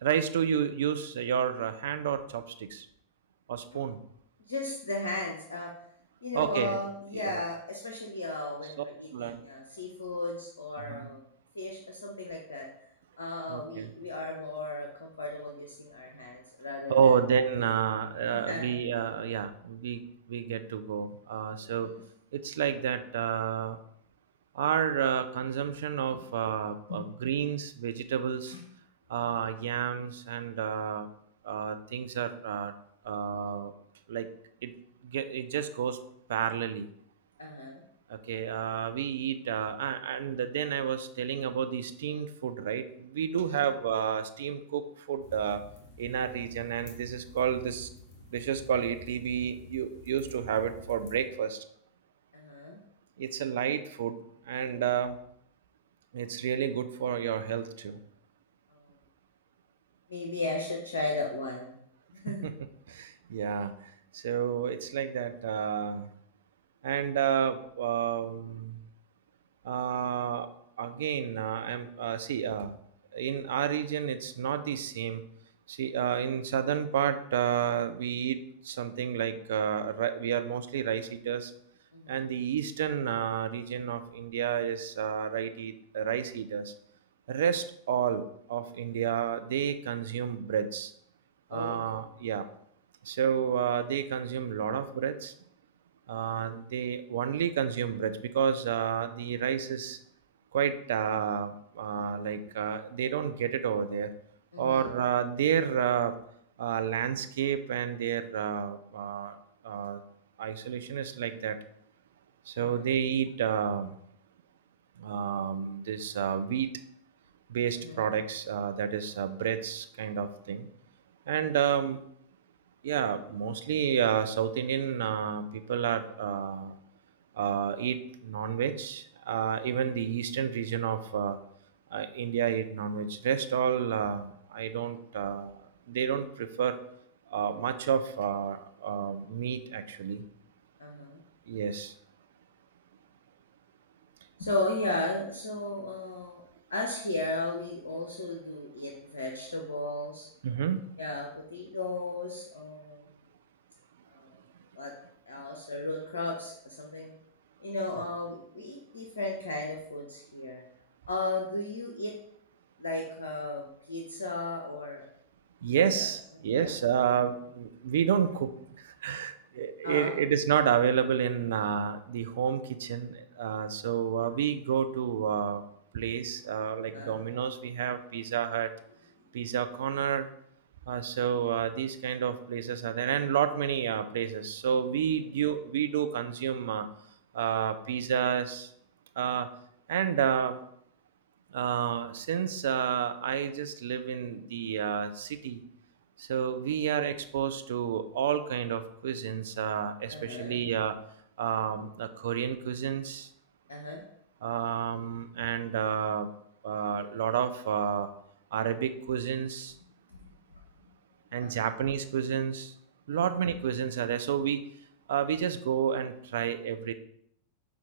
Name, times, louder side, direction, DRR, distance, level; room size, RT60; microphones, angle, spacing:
voice 1, 0.0-2.9 3.5-4.0 6.3-6.8 7.2-7.4 8.6-8.8 9.1-9.4 10.8-11.1 13.5-13.9 16.9-21.9 22.3-23.8 24.5-28.6 29.1-31.1 31.4-32.7 33.0-33.7 34.1-34.3 34.6-34.7 35.0-36.0 36.3-36.9 38.1-45.6 46.0-47.9 48.3-51.6 53.2-54.2 54.5-55.2 56.1-58.0 62.4-62.5 62.9-63.7 64.1-66.1 66.8-68.8 69.6-70.5 70.8-72.8 73.1-75.2 75.7-81.5 82.1-86.7 87.3-90.9 91.5-92.5 93.0-95.3 96.1-100.0 100.5-104.1 104.6-106.1 106.6-109.4 109.6-110.0 110.4-111.6 112.5-113.9 115.0-116.7 117.5-120.7 121.3-122.0 122.8-126.8 127.4-131.4 131.9-135.6 135.9-136.8 137.3-140.2 141.5-141.9 150.4-150.8 165.6-175.6 175.9-178.7 179.3-180.3 180.9-186.9 187.3-188.7 189.2-189.5 189.9-190.6 191.5-195.6 196.2-201.0 201.4-203.3 204.4-206.3 206.6-208.1 208.5-209.7 211.3-212.7 213.1-214.6 215.1-216.9, right 8 dB, 60° right, 10 dB, 0.3 m, -30 dB
voice 2, 4.5-5.7 6.2-11.2 11.5-12.7 13.2-17.1 17.6-17.7 18.3-18.7 21.6-22.0 26.1-26.2 26.9-27.0 28.5-28.6 29.4-29.5 37.4-37.8 43.4-43.6 52.3-52.8 60.1-61.7 62.1-62.5 81.9-82.3 91.5-92.1 104.5-104.9 112.6-112.8 117.8-118.0 140.8-141.2 144.4-146.4 146.7-150.3 151.0-153.1 154.1-154.4 154.8-154.9 155.3-157.1 157.6-160.6 161.1-162.1 162.8-165.0 165.9-166.1 166.5-166.7 169.8-170.2 176.9-177.2 184.9-185.2 200.1-200.6 203.7-204.0 210.1-210.3 211.4-211.7 213.1-213.3, left 2 dB, 75° left, 2 dB, 0.5 m, -35 dB
sound 1, 45.2-51.3, left 2 dB, 45° left, 1.0 m, -49 dB
5.7 x 2.4 x 3.7 m, 0.69 s
figure-of-eight pair, 90°, 0 cm